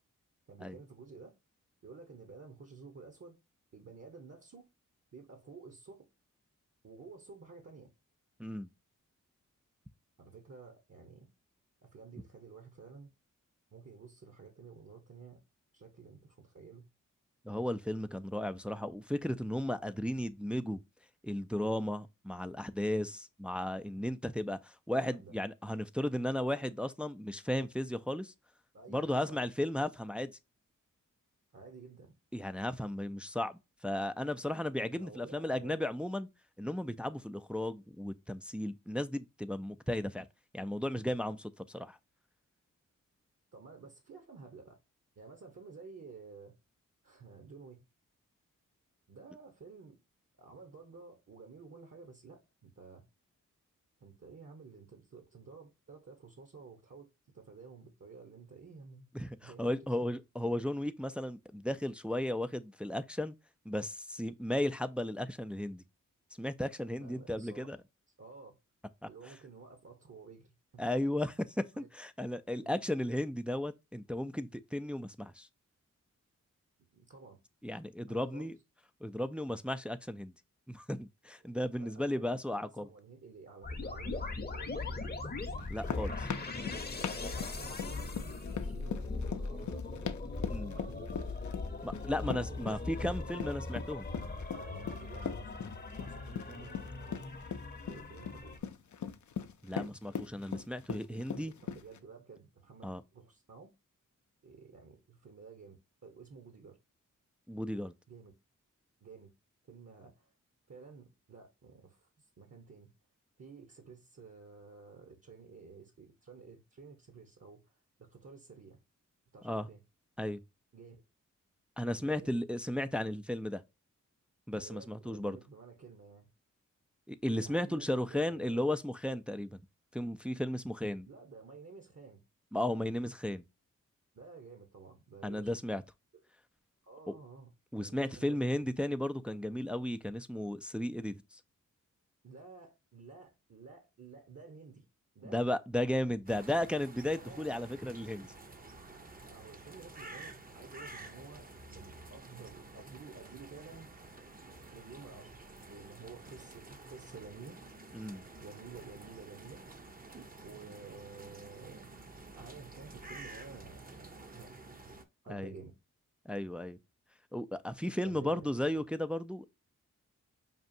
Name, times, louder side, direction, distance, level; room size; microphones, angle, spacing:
voice 1, 0.5-1.3 1.8-3.4 3.7-4.6 5.1-6.0 6.8-7.9 10.2-11.3 11.8-13.1 13.7-15.4 15.7-16.8 25.1-25.3 28.7-29.5 31.5-32.1 34.9-35.8 43.5-44.8 45.2-46.5 47.0-47.8 49.1-50.0 50.4-53.0 54.0-59.1 59.4-60.1 67.0-67.8 68.2-68.5 69.1-70.8 71.7-71.9 72.5-72.8 76.9-77.4 78.1-78.5 81.4-85.2 86.9-90.1 90.6-91.4 92.5-93.3 94.5-95.6 95.9-97.3 97.9-98.6 101.1-103.7 104.4-105.8 106.0-106.8 108.1-108.3 109.0-109.3 109.7-110.3 110.7-112.1 112.4-112.9 113.4-117.6 118.0-118.8 119.3-119.8 120.7-121.0 121.8-122.4 124.5-126.3 127.4-128.7 131.1-132.2 134.1-135.5 136.8-137.5 137.8-138.7 142.2-144.8 145.1-145.4 147.1-147.6 149.3-153.9 154.7-155.4 155.7-157.6 158.4-159.6 160.4-161.9 162.3-164.5 165.2-165.7 168.0-168.5, right 4 dB, 50° right, 1.0 m, -52 dB
voice 2, 8.4-8.7 17.5-20.8 21.2-28.3 28.9-30.3 32.3-36.3 36.6-40.3 40.5-42.0 59.1-63.4 63.7-65.8 66.4-67.8 69.0-69.3 70.8-75.5 77.6-78.6 79.0-80.3 80.7-82.9 85.7-86.3 90.5-90.7 91.8-94.1 99.6-101.5 102.8-103.0 107.5-107.9 119.4-119.7 120.2-120.4 121.8-123.6 124.5-125.4 127.1-129.6 129.9-131.1 132.5-133.4 135.2-135.8 137.1-137.2 137.7-141.4 145.2-148.3 157.9-158.2 165.3-165.5 166.3-166.8 167.3-169.5, left 1 dB, 5° right, 0.3 m, -35 dB
sound 1, 83.6-98.6, left 3 dB, 30° left, 0.8 m, -40 dB
sound 2, 85.6-102.0, left 7 dB, 60° left, 0.5 m, -40 dB
sound 3, 146.3-165.0, right 2 dB, 25° right, 0.7 m, -51 dB
5.4 x 2.5 x 2.5 m
cardioid pair, 45°, 33 cm